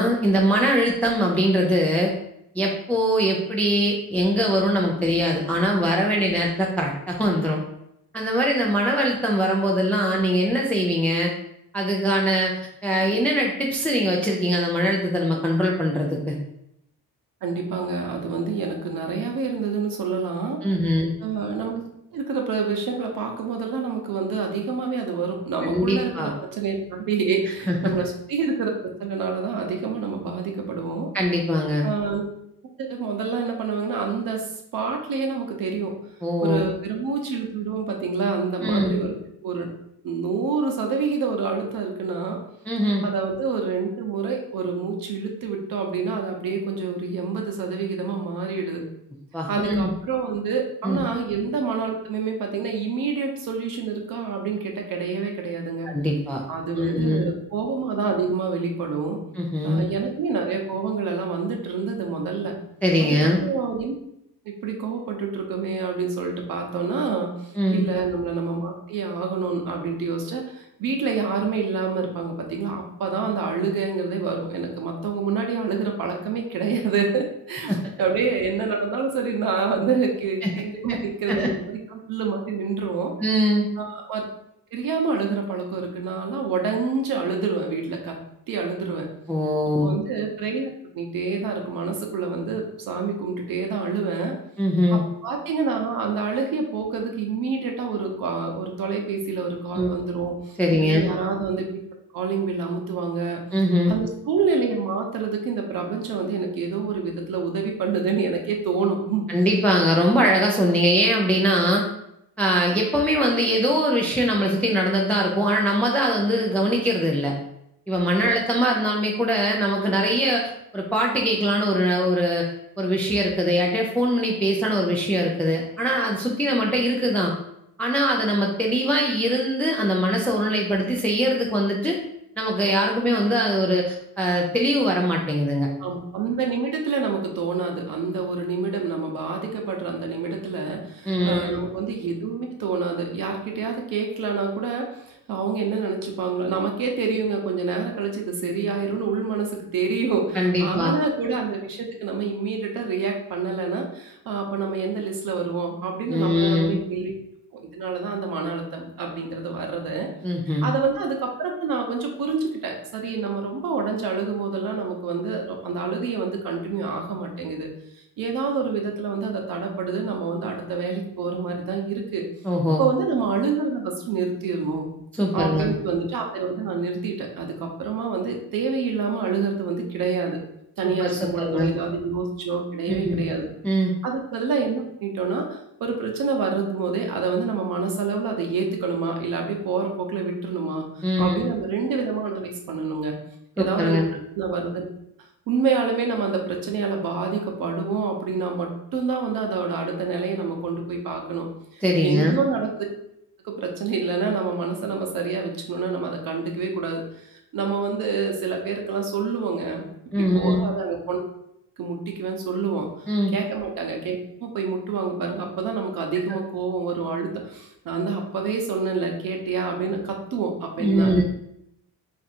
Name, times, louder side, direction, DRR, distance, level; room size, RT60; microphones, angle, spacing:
voice 1, 0.0-2.1 2.6-7.6 8.1-11.3 11.7-16.4 20.6-21.1 25.6-26.3 27.7-27.8 31.1-31.9 36.2-36.7 38.6-39.0 42.7-43.0 49.3-49.9 50.8-51.0 55.8-56.4 56.7-57.3 59.4-59.8 62.8-63.4 67.6-67.8 77.7-77.8 80.4-80.5 80.9-81.0 81.3-81.5 83.2-83.7 89.3-89.9 94.6-95.0 99.7-99.9 100.6-101.1 103.5-103.9 109.3-111.8 112.4-117.3 117.9-122.5 122.8-127.3 127.8-132.0 132.4-135.7 141.1-141.5 150.4-151.0 156.1-156.8 160.2-160.7 172.4-172.8 175.2-175.7 180.8-181.7 182.9-183.2 183.6-183.9 191.0-191.5 193.6-194.1 201.8-202.4 210.1-210.6 213.1-213.3 220.8-221.2, equal, 5° left, -1 dB, 0.3 m, -22 dB
voice 2, 17.4-20.6 21.2-21.8 22.1-31.1 31.8-32.3 32.8-35.9 36.4-39.1 39.4-39.7 40.0-42.4 43.0-48.8 49.5-55.9 56.5-59.2 59.6-62.5 63.0-63.9 64.4-83.1 83.8-84.2 84.7-88.2 88.5-89.1 89.8-94.4 94.9-101.8 102.1-103.4 103.9-109.3 118.2-118.3 135.8-157.1 157.5-160.1 160.6-167.7 168.2-172.2 172.8-174.9 175.3-180.4 180.8-183.5 184.0-193.2 193.6-194.9 195.5-201.5 201.7-202.9 203.4-209.8 210.1-211.2 211.8-221.2, right 5 dB, 60° right, 2 dB, 0.8 m, -27 dB
3.5 x 2.6 x 4.2 m, 0.77 s
cardioid pair, 175°, 38 cm